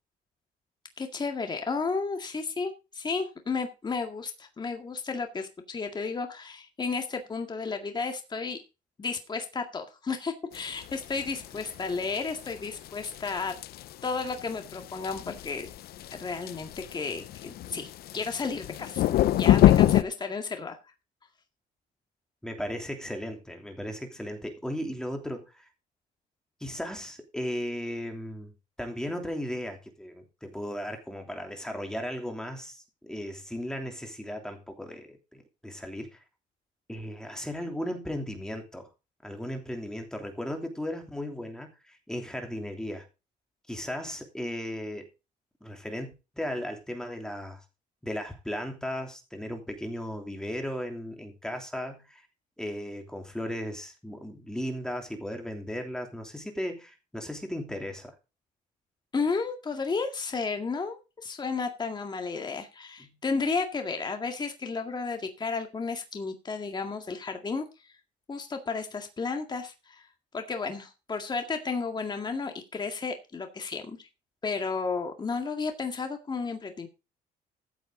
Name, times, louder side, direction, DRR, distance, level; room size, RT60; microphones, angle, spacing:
voice 1, 1.0-8.6 9.0-13.5 14.0-15.7 16.1-19.0 19.3-20.7 59.1-61.0 61.2-67.7 68.3-70.0 70.3-74.1 74.4-76.9, left 4 dB, 25° left, 5 dB, 2.0 m, -33 dB
sound 1, 10.5-20.0, left 13 dB, 65° left, 0.7 m, -26 dB
voice 2, 22.4-25.6 26.6-28.5 28.8-36.2 36.9-38.9 39.2-43.1 43.7-45.1 45.6-47.6 48.0-52.2 52.6-58.1 63.0-63.1, equal, 5° left, 4 dB, 3.1 m, -36 dB
14.5 x 8.2 x 3.9 m, 0.29 s
cardioid pair, 110°, 17 cm